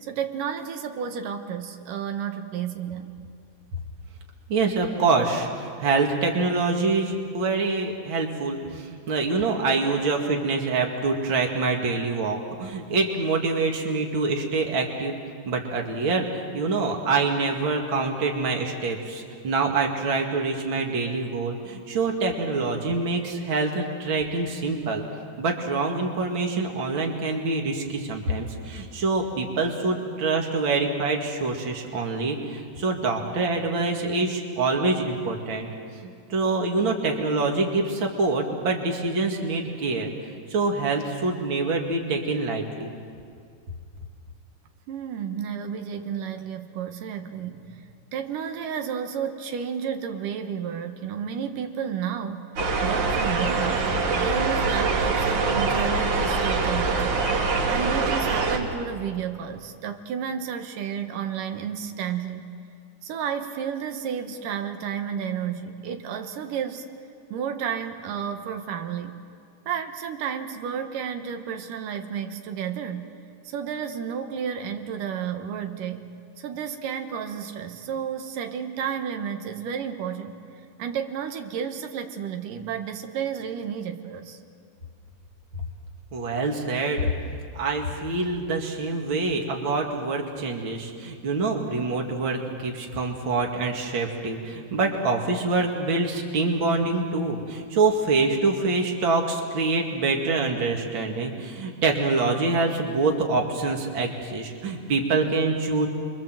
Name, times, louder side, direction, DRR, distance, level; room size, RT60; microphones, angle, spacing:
voice 1, 0.0-3.1 44.9-47.9 48.1-52.5 52.8-53.8 54.1-57.2 57.7-62.5 63.0-66.9 67.3-69.1 69.7-73.1 73.4-76.1 76.4-80.3 80.8-84.4, right 8 dB, 85° right, 5 dB, 2.9 m, -31 dB
voice 2, 4.5-15.2 15.5-25.0 25.4-35.7 36.0-42.9 86.1-87.1 87.5-105.9, right 3 dB, 40° right, 2 dB, 2.7 m, -25 dB
sound 1, 52.6-58.6, right 4 dB, 65° right, 3.7 m, -24 dB
29.5 x 23.5 x 7.6 m, 2.3 s
omnidirectional pair, 3.7 m